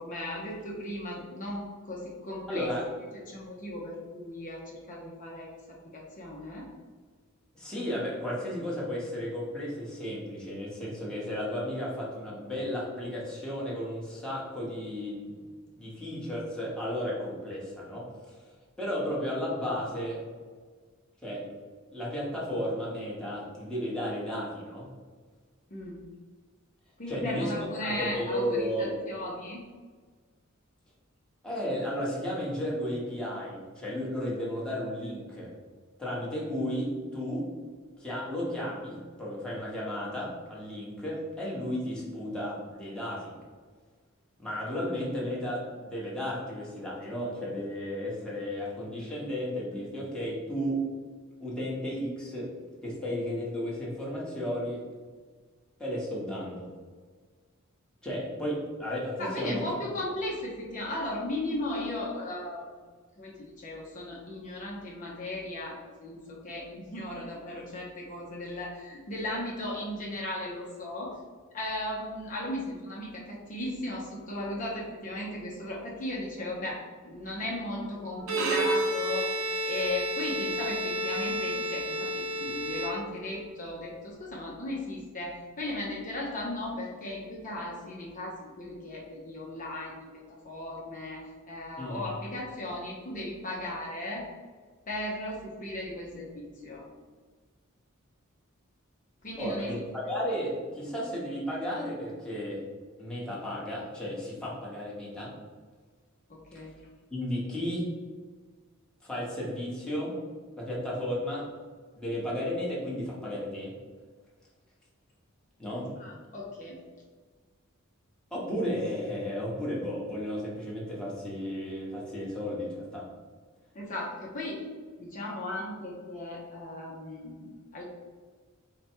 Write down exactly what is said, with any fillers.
come ha detto prima, non così complessa, Allora, invece c'è un motivo per cui ha cercato di fare questa applicazione? sì, vabbè, qualsiasi cosa può essere complessa e semplice, nel senso che se la tua amica ha fatto una bella applicazione con un sacco di, di features, allora è complessa, no? Però proprio alla base, cioè, la piattaforma Meta ti deve dare i dati, no? Mm. Quindi Cioè, devi servono sfruttare alcune le loro... autorizzazioni? Eh, allora si chiama in gergo A P I, cioè loro ti devono dare un link tramite cui tu chia- lo chiami, proprio fai una chiamata al link e lui ti sputa dei dati. Ma naturalmente Meta deve darti questi dati, no? Cioè deve essere accondiscendente e dirti ok, tu utente X che stai richiedendo queste informazioni, te le sto dando. Cioè, poi a- Ah, quindi è un attenzione, po' più complesso effettivamente. Allora, minimo io, eh, come ti dicevo, sono ignorante in materia, nel senso che ignoro davvero certe cose del- dell'ambito in generale, lo so. Ehm, allora mi sento un'amica cattivissima, ho sottovalutato effettivamente questo, pro- perché io dicevo, beh, non è molto complicato. E poi pensavo effettivamente esistesse, infatti gliel'ho anche detto, ho detto scusa, ma non esiste. Poi lei mi ha detto in realtà no, perché in quei casi, nei casi di quelli che vedi online, piattaforme eh, o mm, applicazioni, tu devi pagare per usufruire di quel servizio. Quindi non ora devi esiste. pagare, chissà se devi pagare perché Meta paga, cioè si fa pagare Meta, Ok. quindi chi fa il servizio, la piattaforma, deve pagare Meta e quindi fa pagare te, no? Ah, ok. Oppure, oppure boh, vogliono semplicemente farsi, farsi dei soldi in realtà. Esatto, che poi diciamo anche che ehm,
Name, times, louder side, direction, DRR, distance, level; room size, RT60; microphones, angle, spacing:
voice 1, 0.0-2.7 3.3-5.5 5.9-6.7 25.7-26.0 27.0-29.6 49.7-49.8 59.2-62.6 63.2-71.1 71.5-76.8 77.0-79.3 79.7-90.1 90.4-94.2 94.9-96.8 99.2-99.7 106.3-106.8 116.0-116.8 123.7-124.6 125.0-127.8, left 1 dB, 40° left, -4 dB, 0.7 m, -36 dB
voice 2, 2.5-2.8 7.5-15.3 15.8-18.4 18.8-20.2 21.2-21.4 21.9-24.9 27.1-28.9 31.4-35.5 36.0-37.5 38.0-43.3 44.4-50.8 51.4-52.5 52.8-54.8 55.8-56.7 58.0-59.6 91.8-92.1 99.4-102.6 103.0-105.3 107.1-107.9 109.0-110.1 110.6-111.5 112.0-113.7 115.6-115.9 118.3-123.1, equal, 5° left, -6 dB, 1.1 m, -33 dB
Bowed string instrument, 78.2-83.5, right 1 dB, 70° right, 0.6 m, -30 dB
4.7 x 2.2 x 4.4 m, 1.5 s
head